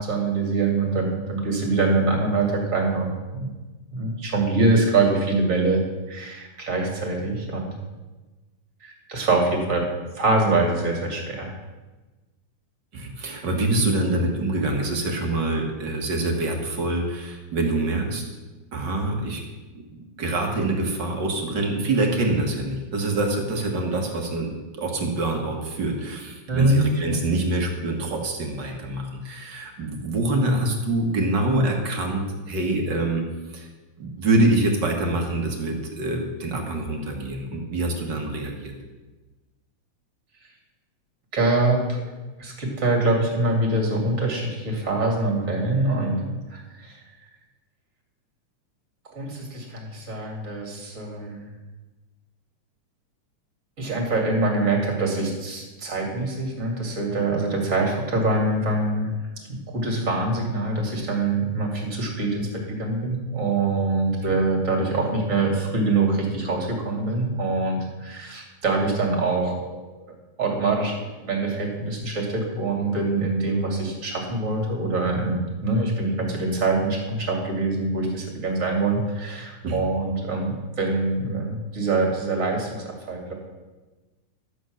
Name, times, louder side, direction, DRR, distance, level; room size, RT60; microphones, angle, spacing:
voice 1, 0.0-3.5 3.9-5.8 6.1-7.7 8.8-9.8 10.1-11.5 26.5-26.8 41.3-42.1 42.4-46.2 46.5-47.0 49.1-51.5 53.8-59.1 59.7-69.5 70.4-83.3, right 3 dB, 25° right, 1 dB, 2.8 m, -24 dB
voice 2, 12.9-18.2 18.7-19.4 19.7-33.2 33.5-33.7 34.0-38.7 64.2-64.3 79.6-79.8, right 2 dB, 45° right, 2 dB, 1.9 m, -25 dB
13.0 x 8.5 x 6.4 m, 1.2 s
omnidirectional pair, 3.4 m